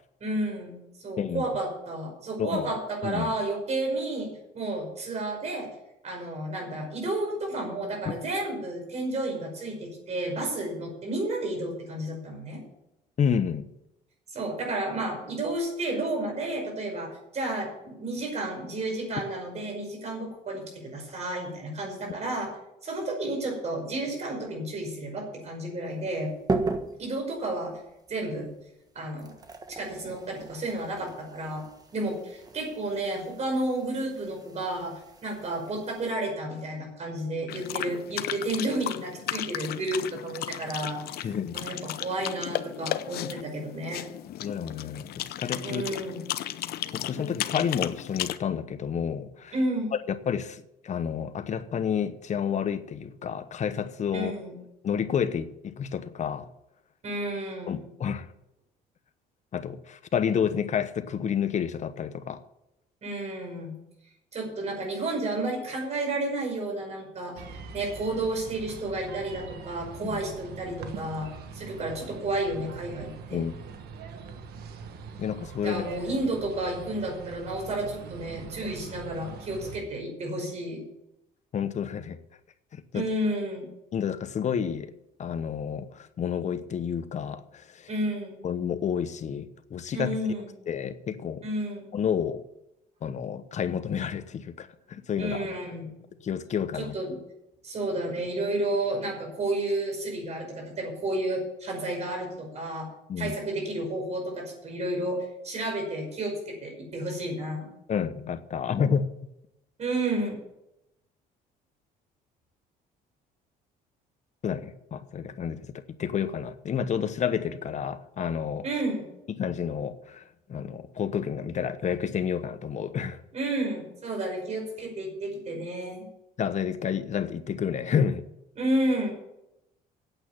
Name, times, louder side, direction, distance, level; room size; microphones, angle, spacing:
voice 1, 0.2-5.7 6.0-12.6 14.3-22.5 22.8-26.3 27.0-27.8 28.1-28.5 29.0-29.3 29.7-31.6 31.9-44.1 45.6-46.3 49.5-49.9 54.1-54.6 57.0-57.8 63.0-63.8 64.3-67.4 67.7-73.4 75.6-80.8 82.9-83.7 87.9-88.4 89.9-90.4 91.4-91.9 95.2-95.9 96.8-97.2 97.6-102.9 103.2-107.7 109.8-110.4 118.6-119.1 123.3-126.1 128.6-129.1, right 1 dB, 40° right, 5.4 m, -31 dB
voice 2, 2.4-2.7 3.0-3.4 8.0-8.2 13.2-13.7 41.2-41.6 44.4-46.0 46.9-49.5 50.1-54.3 54.8-56.5 57.7-58.3 59.5-62.4 70.0-70.2 73.3-73.5 75.2-75.8 81.5-82.2 82.7-83.1 83.9-84.9 85.2-87.9 88.4-90.1 90.7-91.4 91.9-92.4 93.0-95.5 96.2-97.0 103.1-103.4 107.9-109.1 114.4-118.6 119.3-123.2 126.4-128.2, left 7 dB, 45° left, 1.0 m, -30 dB
sound 1, 25.8-36.1, right 3 dB, 20° right, 1.3 m, -38 dB
sound 2, 37.5-48.4, left 13 dB, 65° left, 0.7 m, -35 dB
sound 3, 67.4-79.8, right 5 dB, 70° right, 1.6 m, -42 dB
9.1 x 8.3 x 9.5 m
cardioid pair, 110°, 17 cm